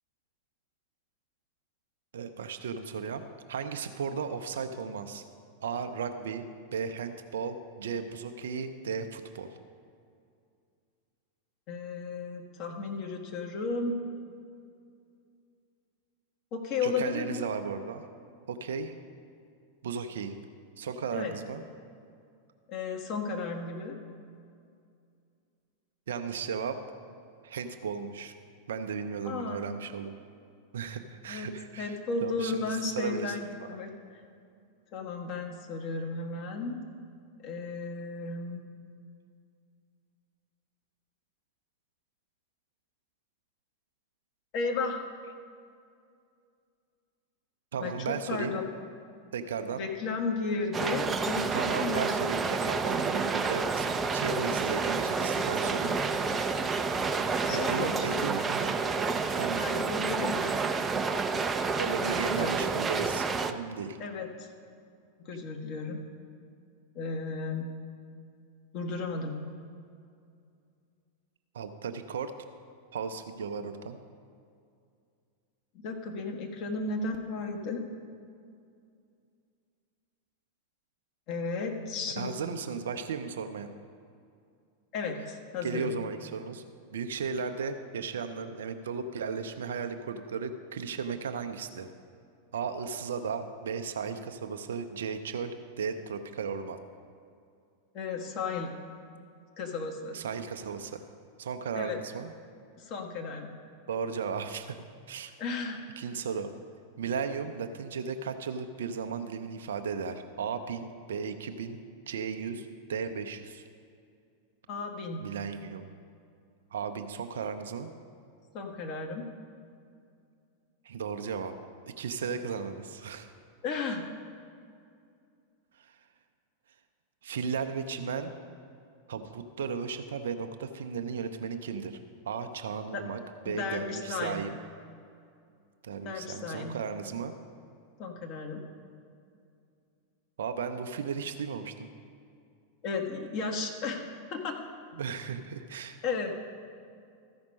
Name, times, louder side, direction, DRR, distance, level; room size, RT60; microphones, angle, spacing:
voice 1, 2.1-3.2 3.5-5.2 5.6-6.5 6.7-9.5 16.8-18.1 18.5-18.9 19.8-20.4 20.8-21.6 26.1-26.8 27.4-28.3 28.7-30.2 30.7-33.7 47.7-48.6 49.3-49.8 51.5-53.9 54.1-55.9 57.5-58.7 59.2-59.7 61.8-64.0 71.5-72.3 72.9-74.0 82.2-83.7 85.6-86.6 86.9-91.9 92.5-96.8 100.1-101.0 101.4-102.3 103.9-105.3 106.0-106.5 107.0-111.8 112.1-113.6 115.2-115.9 116.7-117.9 120.8-121.5 122.0-123.3 125.8-126.0 127.2-128.3 129.1-132.0 132.3-133.2 133.5-134.6 135.8-137.3 140.4-141.9 144.9-146.0, right 6 dB, 65° right, 7 dB, 0.6 m, -35 dB
voice 2, 11.7-14.0 16.5-17.4 21.1-21.3 22.7-24.0 29.2-29.6 31.3-31.5 31.8-34.2 34.9-36.8 37.4-38.7 44.5-45.0 47.8-48.6 49.8-52.0 57.4-58.2 59.5-60.6 62.0-62.6 64.0-64.5 65.2-66.0 66.9-67.7 68.7-69.5 75.8-77.8 81.3-82.3 84.9-85.9 97.9-98.7 99.6-100.2 101.7-102.0 102.8-103.5 105.4-105.8 114.7-115.3 118.5-119.2 123.6-124.1 132.9-133.0 133.4-134.4 136.0-136.7 138.0-138.6 142.8-144.0 144.3-144.5 146.0-146.4, left 4 dB, 40° left, 1 dB, 1.3 m, -34 dB
Conveyor Belt, 50.7-63.5, right 4 dB, 20° right, 0.5 m, -29 dB
14.0 x 5.2 x 5.3 m, 2.4 s
figure-of-eight pair, 90°, 0 cm